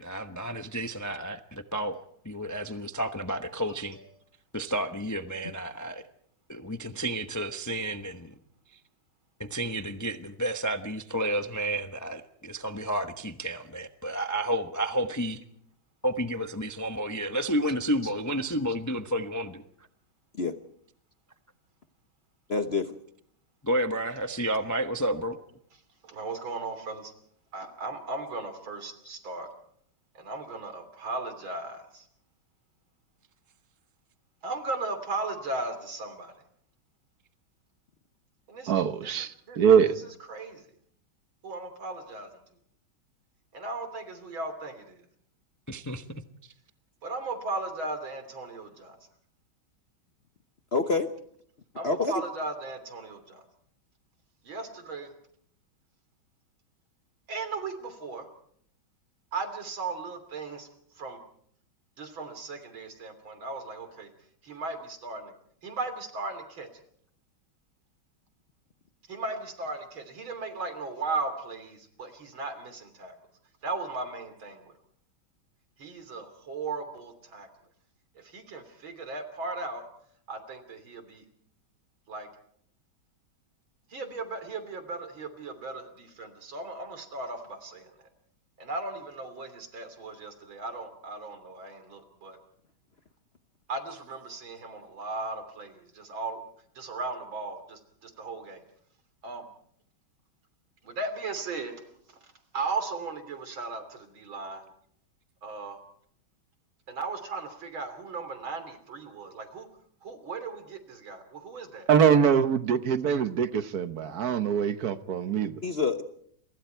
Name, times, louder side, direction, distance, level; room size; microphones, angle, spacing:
voice 1, 0.0-2.0 2.2-4.0 4.5-6.0 6.5-8.3 9.4-15.4 16.0-19.6 23.6-25.4 45.7-46.0, right 1 dB, 15° left, 0.6 m, -31 dB
voice 2, 22.5-22.9 50.7-51.1 51.8-52.1 115.6-116.0, left 4 dB, 40° left, 1.0 m, -27 dB
voice 3, 26.0-27.1 27.5-29.5 30.1-32.1 34.4-36.3 38.5-39.6 40.3-40.6 41.4-42.3 43.5-45.0 47.0-49.0 51.8-53.4 54.4-55.1 57.3-58.3 59.3-60.7 61.0-61.2 62.0-64.1 64.4-65.3 65.6-66.7 69.1-73.1 73.6-74.7 75.8-77.5 78.2-79.8 80.3-81.2 82.1-82.3 83.9-88.1 88.6-92.4 93.7-96.4 96.8-98.6 99.2-99.5 100.8-101.8 102.1-104.6 105.4-105.8 106.9-109.7 110.0-111.9, right 3 dB, 80° right, 3.9 m, -37 dB
voice 4, 38.7-39.9 111.9-115.6, right 7 dB, 55° right, 1.4 m, -23 dB
29.0 x 23.5 x 4.6 m
omnidirectional pair, 2.2 m